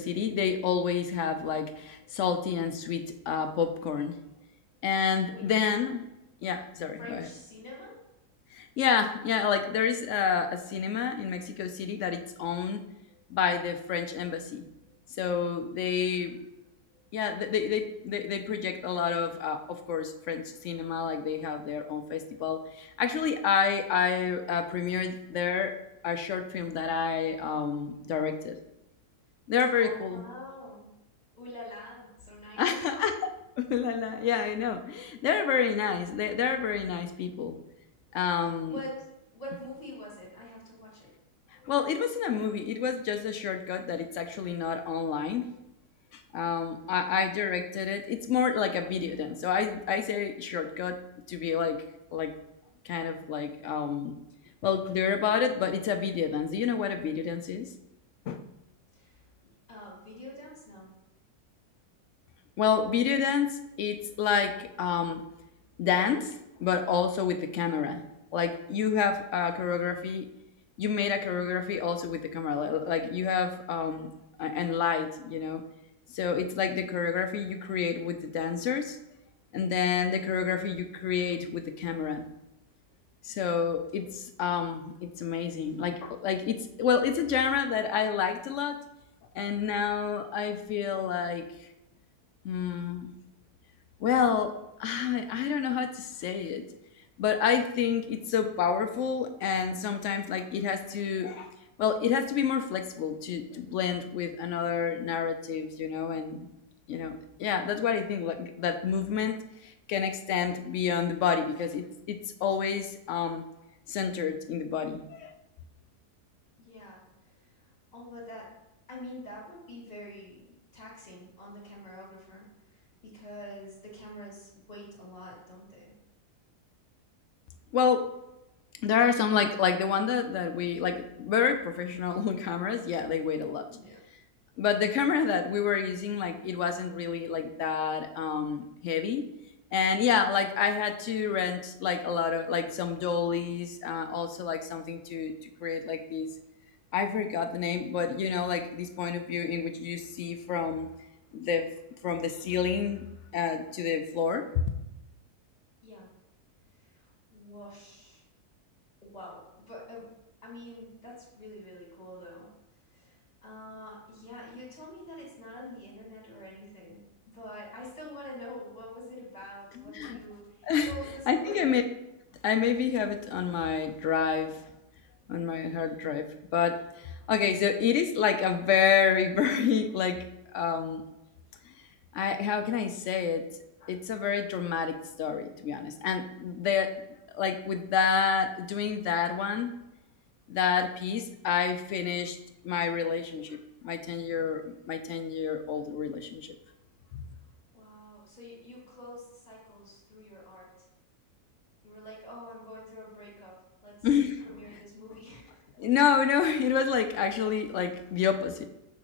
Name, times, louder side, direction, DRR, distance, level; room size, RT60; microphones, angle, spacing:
voice 1, 0.0-4.2 4.8-6.0 6.4-7.2 8.5-12.8 13.3-14.7 15.2-16.4 17.1-25.7 26.0-28.6 29.5-30.2 32.6-33.1 33.6-37.6 38.1-38.8 41.6-45.5 46.1-51.0 51.3-51.8 52.1-52.3 52.8-54.1 54.6-57.7 58.3-58.4 62.6-65.2 65.8-68.0 68.3-70.2 70.8-74.1 74.4-75.6 76.1-79.0 79.5-82.3 83.2-88.8 89.3-91.4 92.4-93.1 94.0-94.5 94.8-96.6 97.2-101.5 101.8-106.5 106.9-109.3 109.6-113.4 113.9-115.3 127.7-128.0 128.8-133.6 134.6-139.2 139.7-146.3 146.9-150.9 151.3-151.7 152.0-153.0 153.3-154.6 169.9-170.2 170.7-170.9 171.3-171.8 172.4-174.6 175.3-176.2 176.5-180.2 180.5-181.0 182.1-183.4 183.8-186.9 187.3-189.7 190.5-192.4 192.6-193.6 193.8-196.5 204.0-204.4 205.8-208.7, left 7 dB, 70° left, 7 dB, 0.7 m, -29 dB
voice 2, 7.0-8.0 16.0-16.4 29.8-30.9 31.3-33.1 38.7-39.0 39.3-41.1 46.8-47.3 58.9-60.9 85.6-85.8 116.6-118.6 118.9-125.9 133.6-134.0 155.8-156.1 156.7-158.2 159.0-160.1 160.4-171.8 197.3-197.4 197.7-200.9 201.8-204.1 204.4-205.6, left 1 dB, 40° left, -5 dB, 2.5 m, -46 dB
6.9 x 6.2 x 3.0 m, 0.90 s
omnidirectional pair, 1.7 m